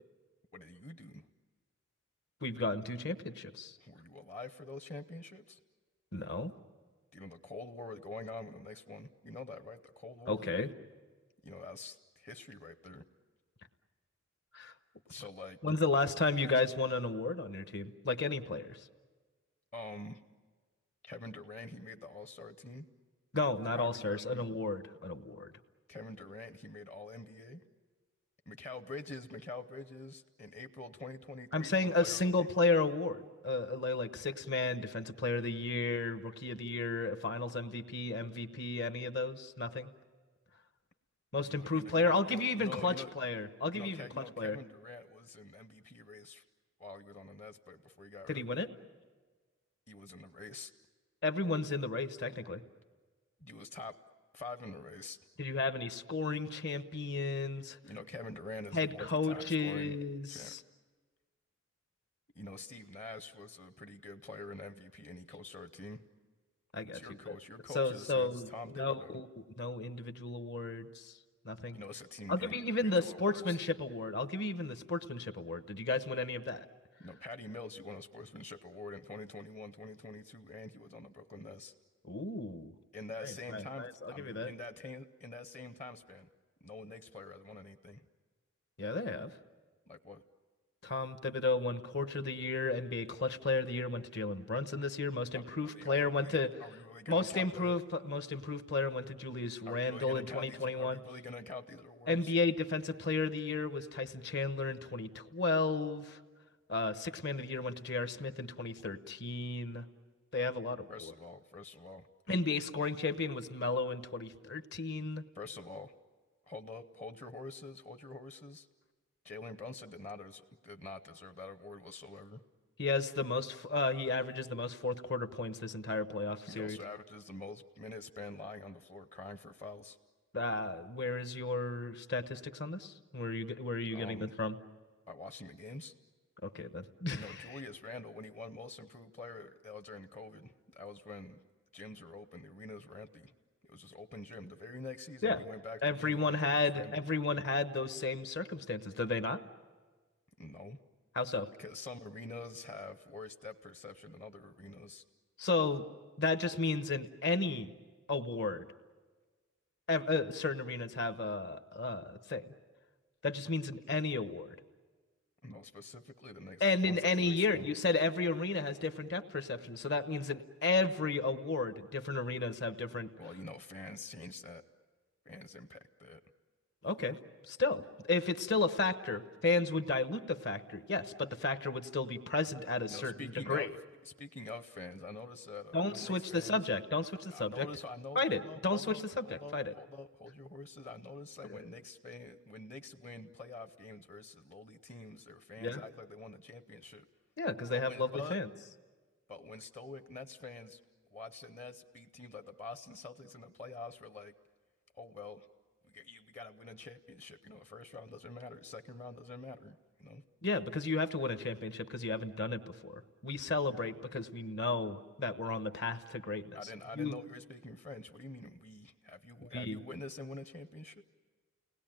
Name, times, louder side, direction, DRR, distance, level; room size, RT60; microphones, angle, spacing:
voice 1, 0.5-1.3 3.8-5.6 7.1-10.5 11.4-13.0 15.1-15.6 19.7-20.2 21.0-22.8 23.7-24.4 25.9-27.6 28.5-32.5 41.4-43.1 43.7-46.4 46.8-48.5 49.9-50.7 53.4-54.0 54.3-55.2 57.8-60.0 60.3-60.5 62.3-66.0 66.9-69.2 71.7-73.6 77.0-81.7 82.9-86.3 86.6-88.1 89.9-90.2 95.4-97.8 99.6-102.3 110.9-112.1 115.3-115.9 116.4-118.7 119.2-122.4 126.5-130.0 133.9-134.3 135.1-135.9 137.1-141.4 141.7-143.3 143.6-147.0 150.4-150.8 151.6-155.0 165.4-167.7 173.2-174.6 175.2-176.2 182.9-183.7 184.0-186.6 187.3-197.0 197.7-198.4 199.3-200.8 201.1-204.3 204.9-205.5 205.8-210.2 216.5-221.0, left 3 dB, 35° left, 9 dB, 0.7 m, -47 dB
voice 2, 2.4-3.8 6.1-6.5 10.3-10.7 14.5-14.7 15.6-18.8 23.3-25.5 31.5-39.9 41.3-44.6 48.3-48.7 51.2-52.6 55.4-57.8 58.7-60.6 66.7-67.0 67.3-67.4 67.7-69.3 69.6-71.1 71.4-71.8 72.3-76.6 82.1-82.7 83.2-84.5 88.8-89.3 90.8-96.5 97.1-101.0 102.1-106.2 106.7-109.8 110.3-111.1 112.3-115.2 122.8-126.8 130.3-134.6 136.4-137.6 145.2-145.4 145.8-149.4 151.1-151.5 155.4-155.8 156.2-157.7 158.1-158.6 159.9-162.4 163.2-164.5 166.6-173.1 176.8-177.2 177.5-183.7 185.7-187.7 188.1-189.7 191.5-191.6 195.6-195.8 197.4-198.5 210.4-216.6 216.9-217.2 219.4-219.8, left 3 dB, 55° left, 10 dB, 1.1 m, -33 dB
30.0 x 19.5 x 9.1 m, 1.4 s
head